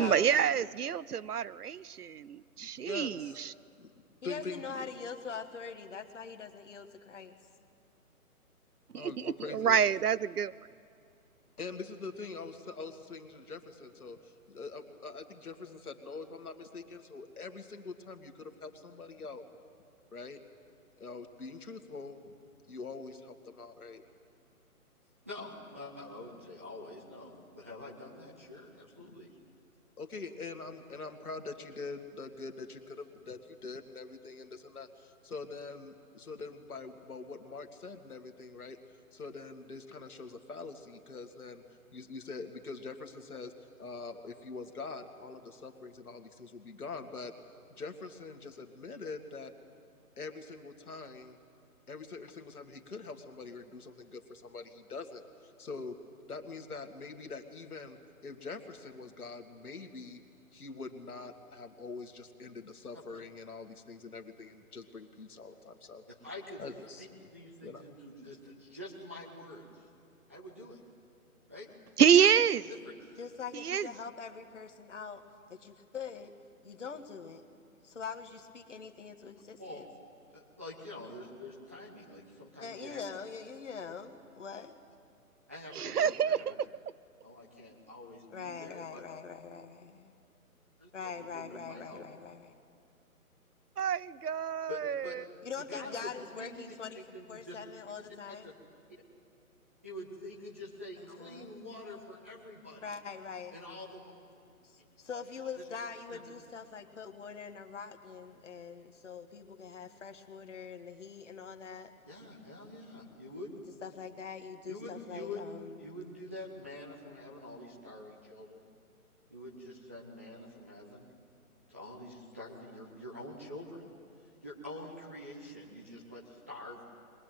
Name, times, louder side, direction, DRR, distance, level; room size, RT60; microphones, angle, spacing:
voice 1, 0.0-3.3 8.9-9.1 9.5-10.5 72.0-72.6 73.6-73.9 85.8-86.4 93.8-95.2, right 8 dB, 85° right, 20 dB, 0.7 m, -27 dB
voice 2, 2.6-3.4 3.8-3.9 4.2-4.9 8.9-10.0 11.6-19.4 20.1-20.4 21.0-22.3 22.7-24.0 30.0-38.8 39.1-41.6 41.9-43.5 43.8-47.3 47.7-49.5 50.2-51.4 51.9-56.0 56.3-58.0 58.2-60.2 60.5-66.0 66.6-67.3 67.6-67.9, left 4 dB, 70° left, 6 dB, 2.2 m, -44 dB
voice 3, 4.2-7.3 73.2-75.2 75.5-76.3 76.6-77.5 77.8-79.9 82.6-84.7 88.3-90.1 90.9-92.5 95.4-97.0 97.3-98.5 101.0-101.5 102.8-103.6 104.6-111.9 113.8-115.8, left 6 dB, 50° left, 6 dB, 1.8 m, -43 dB
voice 4, 25.2-29.3 62.9-63.0 66.2-66.6 67.3-69.8 70.3-70.8 71.5-71.7 72.7-73.1 79.6-79.9 80.3-83.0 83.8-83.9 85.5-86.6 87.2-89.0 90.8-92.1 94.7-95.2 95.7-97.6 98.3-98.5 99.8-102.9 103.5-104.0 104.8-104.9 105.6-105.7 106.1-106.2 112.0-113.5 114.7-118.6 119.3-121.1 121.7-123.8 124.4-126.8, left 1 dB, 10° right, -6 dB, 0.7 m, -46 dB
22.0 x 20.0 x 9.3 m, 2.4 s
hypercardioid pair, 160°, 45 cm